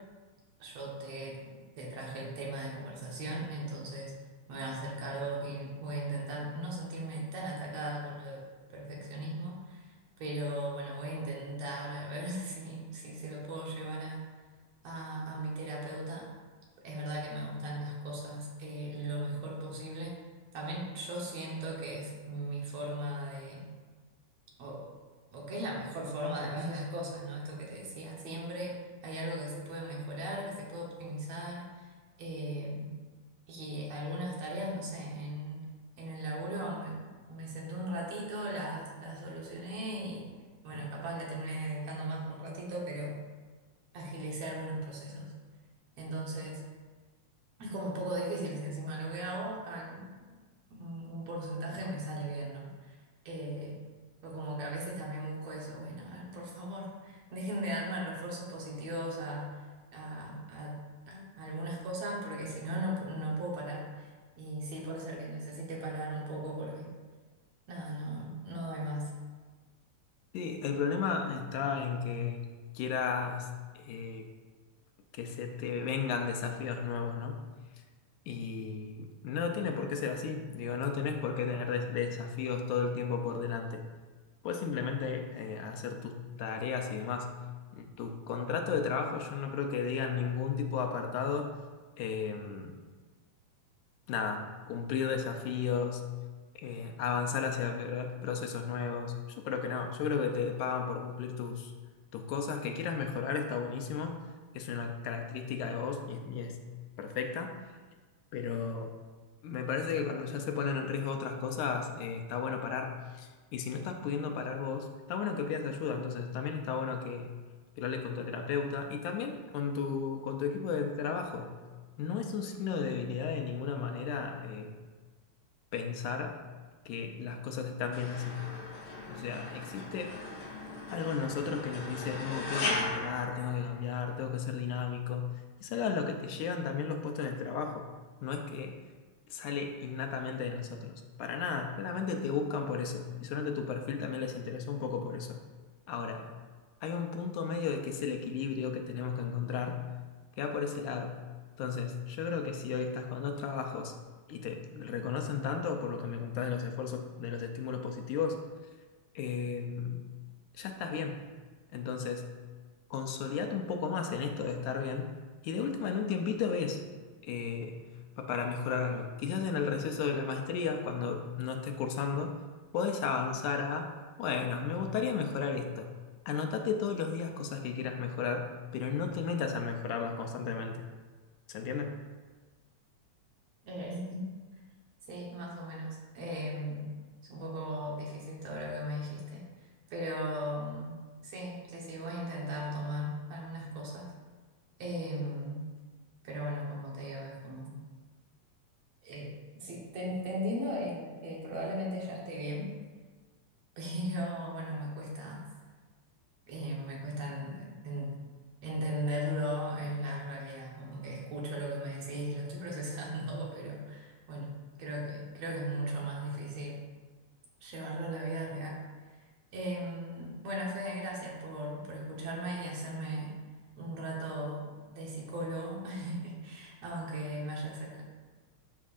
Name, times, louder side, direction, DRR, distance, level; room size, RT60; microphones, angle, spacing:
voice 1, 0.6-1.4 1.8-4.2 4.5-9.9 10.2-14.3 14.8-16.3 16.8-20.2 20.5-23.7 24.6-24.9 25.3-31.8 32.2-32.9 33.5-35.6 36.0-40.3 40.6-43.2 43.9-45.3 46.0-46.6 47.6-50.1 50.7-53.0 53.3-53.8 54.2-59.6 59.9-60.8 61.1-64.1 64.4-66.9 67.7-69.1 183.7-184.3 185.1-186.9 187.3-189.4 189.9-191.0 191.2-194.1 194.8-195.7 196.2-197.8 199.0-199.3 199.6-202.7 203.8-205.4 206.5-208.1 208.6-216.8 217.6-218.8 219.5-223.3 223.8-228.0, right 1 dB, 60° right, -2 dB, 2.1 m, -37 dB
voice 2, 70.3-72.5 72.7-73.5 73.8-74.3 75.2-77.4 78.3-83.9 84.4-87.3 87.8-91.5 92.0-92.7 94.1-96.1 96.6-101.7 102.1-104.2 104.5-106.6 107.0-107.6 108.3-109.0 109.4-117.4 117.8-121.6 122.0-124.8 125.7-126.4 126.9-128.4 129.1-130.2 130.9-135.3 135.6-137.9 138.2-138.8 139.3-145.4 145.9-146.3 146.8-149.9 150.4-151.2 151.6-153.9 154.3-158.4 159.2-160.1 160.6-161.3 161.7-162.4 162.9-165.1 165.4-166.8 167.3-167.9 168.2-172.3 172.7-173.9 174.2-175.9 176.3-180.8 181.5-182.0, left 6 dB, 80° left, 4 dB, 2.1 m, -34 dB
sound 1, 127.9-134.2, left 2 dB, 50° left, 1.4 m, -38 dB
12.5 x 5.1 x 2.5 m, 1.4 s
omnidirectional pair, 3.6 m